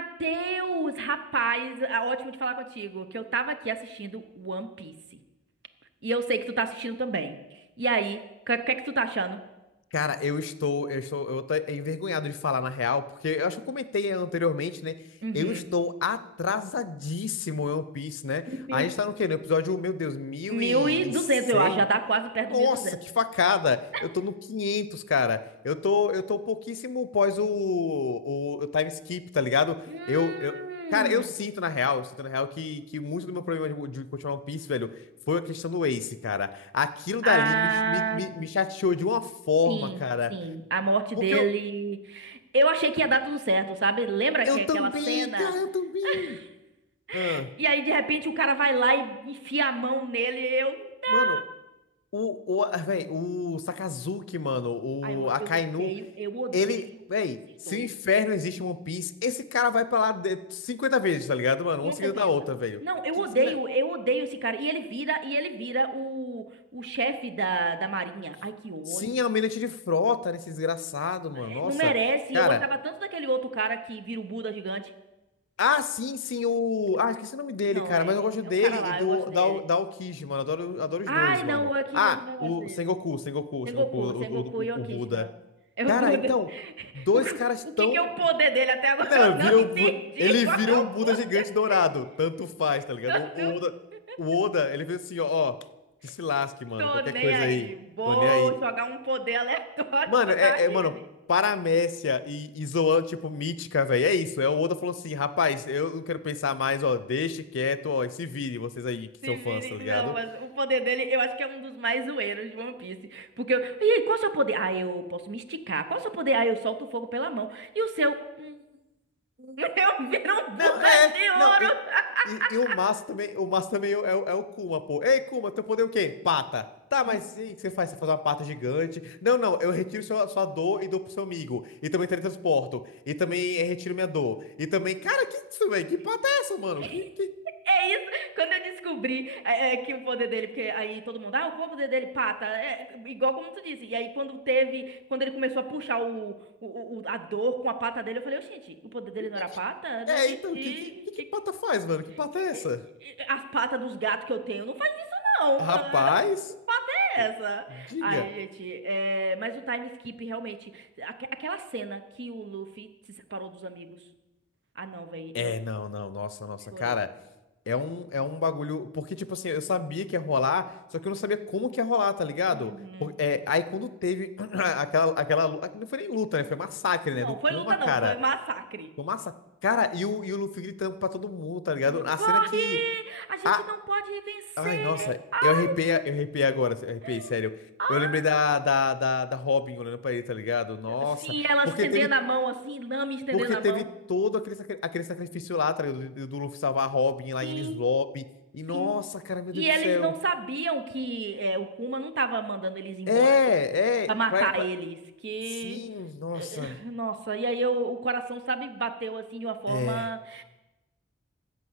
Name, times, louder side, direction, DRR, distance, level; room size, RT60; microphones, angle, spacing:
voice 1, 0.0-4.9 6.0-7.4 7.8-9.4 15.2-15.6 18.5-18.9 20.5-23.0 23.9-24.1 29.9-31.3 37.2-38.4 39.7-40.0 40.3-45.5 46.0-46.4 47.1-51.4 55.0-56.6 57.7-57.9 61.8-62.4 62.8-66.5 66.7-69.1 71.4-74.9 77.7-78.1 78.6-79.6 81.1-82.9 83.6-85.3 85.8-87.4 87.9-91.4 91.7-91.8 93.1-93.5 94.1-94.2 96.8-100.2 100.4-100.9 109.2-118.6 119.4-122.8 127.1-127.2 136.8-137.1 137.7-148.6 148.9-151.1 152.4-152.7 153.0-156.1 156.7-162.9 163.3-164.0 164.8-165.5 166.7-166.9 172.5-173.1 177.2-178.9 181.9-185.7 187.0-187.3 187.8-188.2 191.2-193.8 197.4-197.8 198.7-198.9 199.5-203.3 204.1-205.0 205.2-205.8 206.3-210.4, right 3 dB, 65° right, 10 dB, 0.8 m, -28 dB
voice 2, 9.9-15.0 15.3-18.4 18.7-21.1 21.5-21.8 22.5-22.8 23.2-29.8 30.1-30.6 30.9-34.9 35.3-40.3 41.2-41.5 44.5-46.4 47.1-47.5 51.1-51.4 52.1-55.9 56.5-57.4 57.7-62.8 63.2-63.5 68.9-71.9 72.3-72.6 75.6-85.3 85.9-86.5 86.9-88.1 89.1-89.9 90.2-93.7 94.2-95.6 96.0-96.9 97.2-97.7 98.1-98.5 100.1-100.9 101.3-110.1 120.6-121.1 121.4-121.7 122.3-126.7 126.9-132.8 133.1-137.3 149.4-149.5 150.1-152.8 155.6-156.4 157.9-158.2 165.3-167.1 167.7-170.6 171.0-172.7 173.0-178.1 179.0-179.2 179.6-182.8 183.4-183.6 184.6-187.5 187.9-191.3 191.7-192.1 193.3-198.2 198.5-200.1 203.1-204.6 205.6-206.8 209.7-210.1, left 5 dB, 85° left, 15 dB, 0.5 m, -27 dB
14.0 x 5.2 x 8.0 m, 0.99 s
head